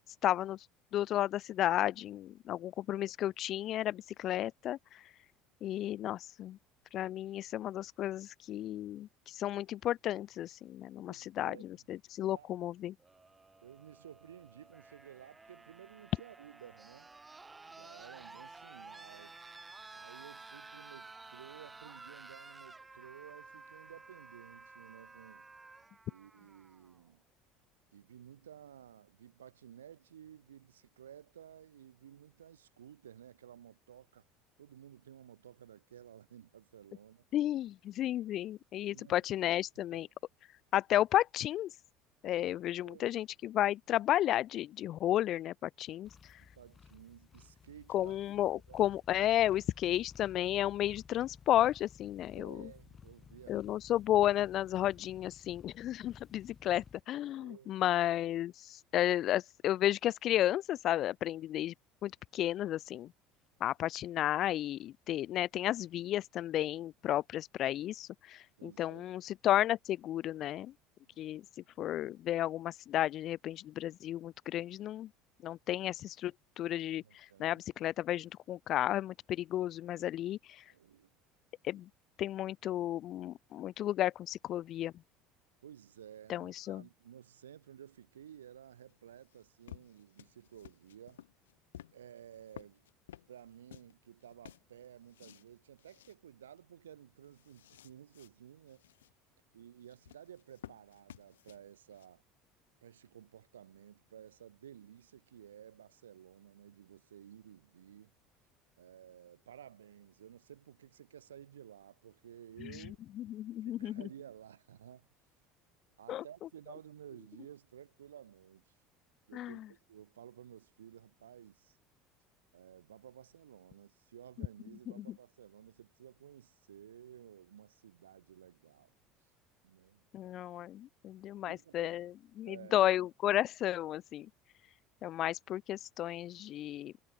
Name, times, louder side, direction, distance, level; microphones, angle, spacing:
voice 1, 0.2-0.7 0.9-5.0 5.6-6.6 6.9-12.9 37.3-40.1 40.7-41.7 42.2-46.4 47.9-52.7 53.5-61.7 62.0-63.1 63.6-70.7 71.2-71.4 71.8-75.1 75.4-80.6 81.6-81.9 82.2-84.9 86.3-86.8 112.6-112.7 113.1-114.1 116.1-116.2 119.3-119.7 124.4-124.5 125.0-125.1 130.1-134.3 135.0-136.9, left 13 dB, 45° left, 0.6 m, -33 dB
voice 2, 11.1-11.8 12.2-12.5 13.6-17.1 17.7-19.4 19.9-25.5 26.1-27.2 27.9-34.3 34.6-37.2 38.8-39.2 39.9-40.0 42.8-43.1 46.4-48.2 48.7-48.8 52.3-53.7 56.6-56.7 57.3-57.8 68.6-69.1 71.0-71.2 77.0-77.6 80.7-81.1 85.6-91.2 91.9-92.9 93.3-98.8 99.5-102.2 102.8-108.1 108.8-113.0 113.6-115.1 116.0-118.7 119.3-121.8 122.5-128.9 129.6-130.0 131.5-132.0 132.4-132.9, right 9 dB, 75° right, 6.2 m, -54 dB
sound 1, 13.0-27.0 28.2-28.3, right 3 dB, 15° right, 2.6 m, -53 dB
sound 2, 46.0-57.0, left 6 dB, 30° left, 3.1 m, -56 dB
Footsteps Cowboy Boots Ceramic Stone Tile, 88.9-94.0 94.2-95.5 95.8-96.2 96.6-96.7 97.0-98.3 98.7-99.1 99.9-102.1, left 11 dB, 75° left, 2.6 m, -54 dB
figure-of-eight pair, 65°, 0 cm